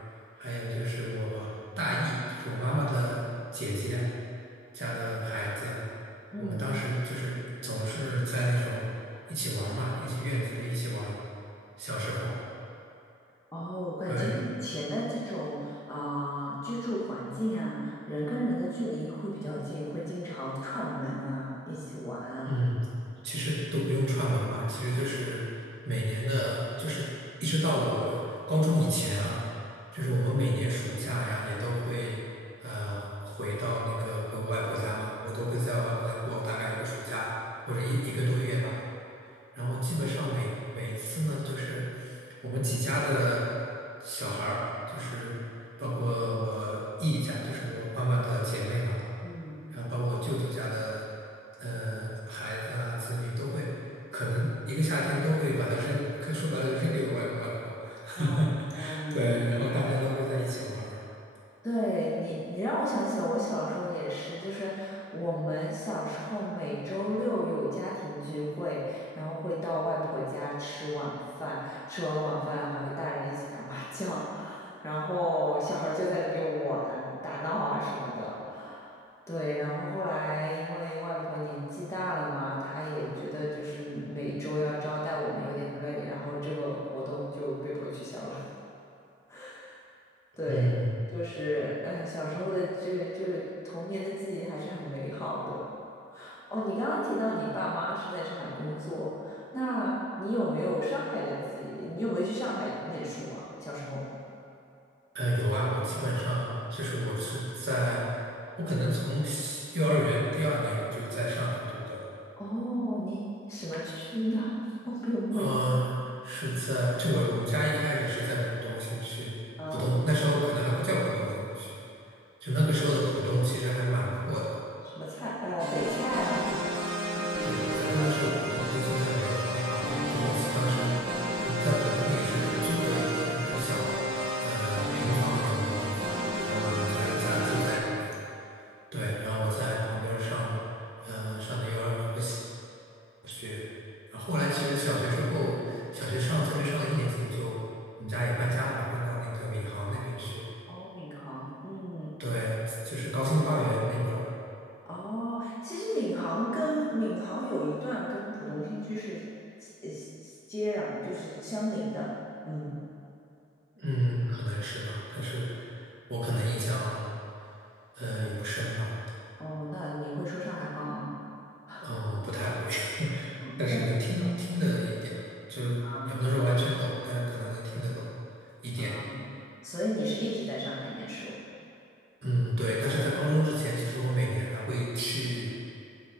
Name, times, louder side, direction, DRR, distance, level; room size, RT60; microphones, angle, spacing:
voice 1, 0.4-3.2 3.5-4.1 4.7-5.8 6.4-8.8 9.3-11.2 11.8-12.3 14.1-14.4 22.4-22.7 23.2-27.1 27.4-29.4 29.9-32.2 32.6-37.3 37.7-38.8 39.5-43.5 44.0-45.4 45.8-49.0 49.7-51.0 51.6-53.8 54.1-61.0 90.5-90.9 105.1-108.0 108.6-112.0 115.3-116.0 116.2-119.3 119.7-121.8 122.4-124.6 127.4-131.1 131.4-134.0 134.4-138.1 138.9-140.6 141.0-142.4 143.2-143.7 144.1-147.5 148.0-150.4 152.2-154.3 163.8-165.8 166.1-167.1 168.0-168.9 171.8-173.3 173.6-175.2 175.5-178.1 178.6-179.0 182.2-185.5, equal, 70° right, -6 dB, 2.1 m, -30 dB
voice 2, 6.3-6.6 13.5-22.6 49.2-49.5 58.2-58.4 58.8-59.3 61.6-78.9 79.3-88.4 89.3-89.7 90.4-90.7 91.1-95.6 96.1-104.0 112.4-114.6 114.8-115.5 119.6-120.0 124.9-126.7 127.1-127.3 130.2-130.7 136.5-137.2 150.7-152.1 154.8-159.2 159.8-162.1 162.4-162.7 169.4-171.1 171.7-171.9 173.4-173.8 174.2-174.3 175.8-176.3 178.9-179.3 179.6-181.4, equal, 15° left, -7 dB, 1.8 m, -33 dB
sound 1, 125.6-137.8, right 1 dB, 30° right, 1.1 m, -31 dB
7.8 x 6.1 x 5.5 m, 2.7 s
head